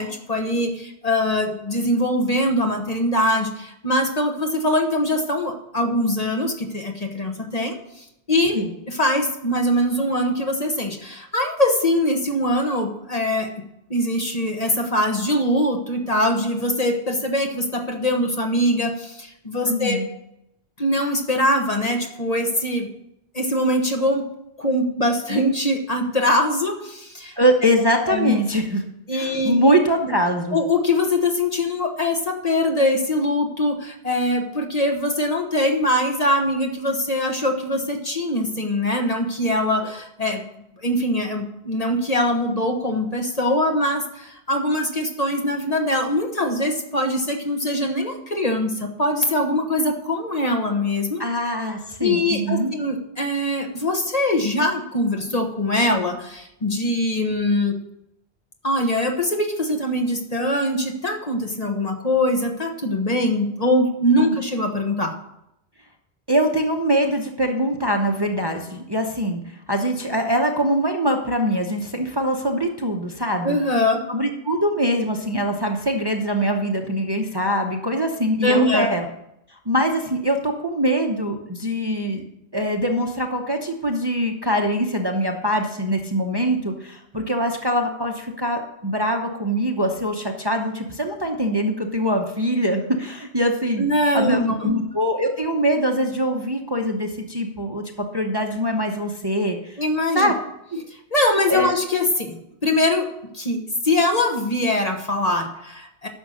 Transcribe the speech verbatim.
tipo ali, hã, desenvolvendo a maternidade, mas pelo que você falou, então já são alguns anos que te que a criança tem, e Sim. faz mais ou menos um ano que você sente. Ainda assim, nesse um ano, eh, existe essa fase de luto e tal, de você perceber que você tá perdendo sua amiga, Uhum. você não esperava, né, tipo, esse esse momento chegou com bastante atraso. Hã, exatamente. E Muito atraso. o o que você tá sentindo é essa perda, esse luto, eh, porque você não tem mais a amiga que você achou que você tinha, assim, né, não que ela, eh, enfim, eh, não que ela mudou como pessoa, mas algumas questões na vida dela. Muitas vezes pode ser que não seja nem a criança, pode ser alguma coisa com ela mesmo. Ah, sim. E, Uhum. assim, eh, você já conversou com ela de "Olha, eu percebi que você tá meio distante, tá acontecendo alguma coisa, tá tudo bem?" Ou nunca chegou a perguntar? Eu tenho medo de perguntar, na verdade. E assim, a gente e ela é como uma irmã pra mim, a gente sempre falou sobre tudo, sabe. Aham. Sobre tudo mesmo, assim, ela sabe segredos da minha vida que ninguém sabe, coisa assim, e eu Aham. dela. Mas assim, eu tô com medo de, eh, demonstrar qualquer tipo de carência da minha parte nesse momento, porque eu acho que ela pode ficar brava comigo, assim, ou chateada, tipo: "Você não tá entendendo que eu tenho uma filha, e assim, a minha mãe Não. mudou". Eu tenho medo, às vezes, de ouvir coisa desse tipo, ou tipo: "A prioridade não é mais você", Imagi sabe. não, mas eu É acho que assim, primeiro que se ela vier a falar,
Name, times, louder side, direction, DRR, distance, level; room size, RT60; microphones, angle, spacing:
voice 1, 0.0-8.6 8.9-13.5 13.9-20.0 20.8-22.9 23.3-24.3 24.6-27.3 28.1-28.3 29.1-29.7 30.0-30.1 30.5-40.4 40.8-51.2 52.0-57.7 58.6-65.2 73.4-74.0 78.4-78.9 93.8-94.6 99.8-100.3 101.1-103.1 103.3-106.1, left 1 dB, 35° left, 2 dB, 1.2 m, -22 dB
voice 2, 19.7-20.1 27.4-28.8 29.1-30.6 51.2-52.7 64.2-64.4 66.3-69.4 69.7-73.6 74.1-79.1 79.7-82.2 82.5-93.9 94.1-99.8 100.1-100.3 100.7-100.8 101.5-101.7, equal, 25° right, 3 dB, 0.9 m, -23 dB
10.0 x 6.4 x 6.3 m, 0.81 s
omnidirectional pair, 1.1 m